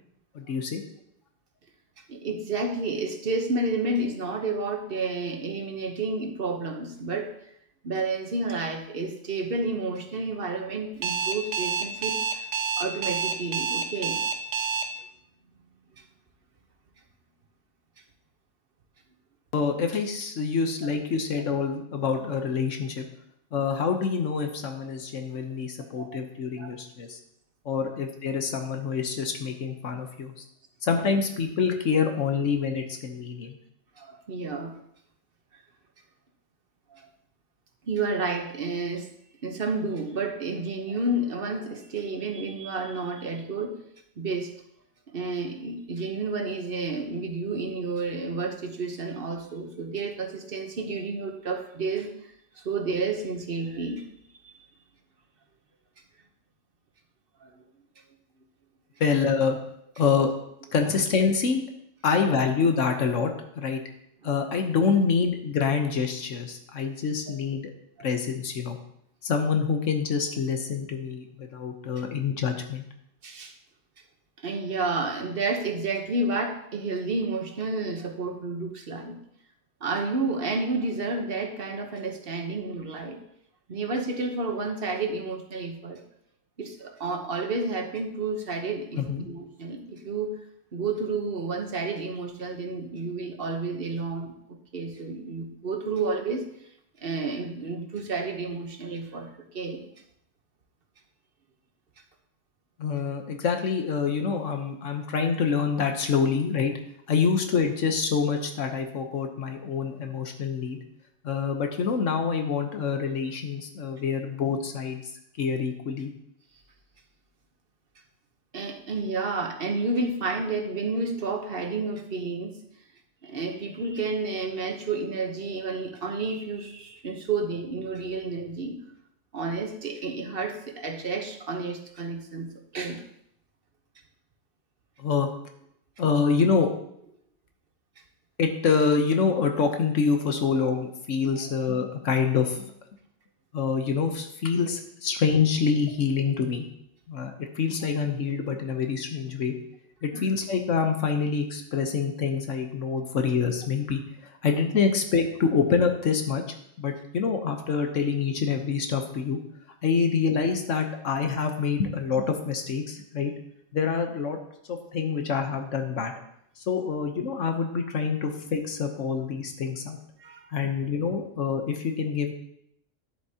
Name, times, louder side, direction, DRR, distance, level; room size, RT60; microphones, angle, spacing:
voice 1, 0.3-0.8 19.5-23.1 23.5-27.2 27.6-30.4 30.8-33.6 59.0-59.6 60.0-60.3 60.7-61.6 62.0-63.8 64.2-67.7 68.0-68.8 69.2-72.8 89.0-89.2 102.8-106.7 107.1-110.8 111.2-115.0 115.4-116.1 135.0-135.3 136.0-136.7 138.4-142.6 143.5-146.7 147.1-149.5 150.0-156.4 156.8-159.4 159.8-163.3 163.7-164.4 164.7-166.1 166.6-170.0 170.5-172.3, left 5 dB, 75° left, 4 dB, 1.3 m, -26 dB
voice 2, 2.1-7.3 7.8-12.5 12.8-14.2 26.0-26.2 26.6-26.8 34.0-34.7 35.5-35.6 36.9-37.1 37.8-39.1 39.4-43.8 44.2-44.5 45.1-54.1 54.4-54.5 57.4-57.6 64.2-64.4 72.0-72.1 73.2-73.5 74.4-79.2 79.8-83.2 83.7-86.0 86.6-90.3 90.7-96.5 97.0-99.3 99.5-99.9 118.5-122.5 123.2-128.8 129.3-132.5 132.7-133.0 141.4-141.5 150.1-150.2 170.2-170.5, right 3 dB, 50° right, 5 dB, 1.1 m, -30 dB
Alarm, 11.0-14.8, right 6 dB, 75° right, 1.2 m, -27 dB
11.0 x 8.2 x 2.8 m, 0.74 s
omnidirectional pair, 1.3 m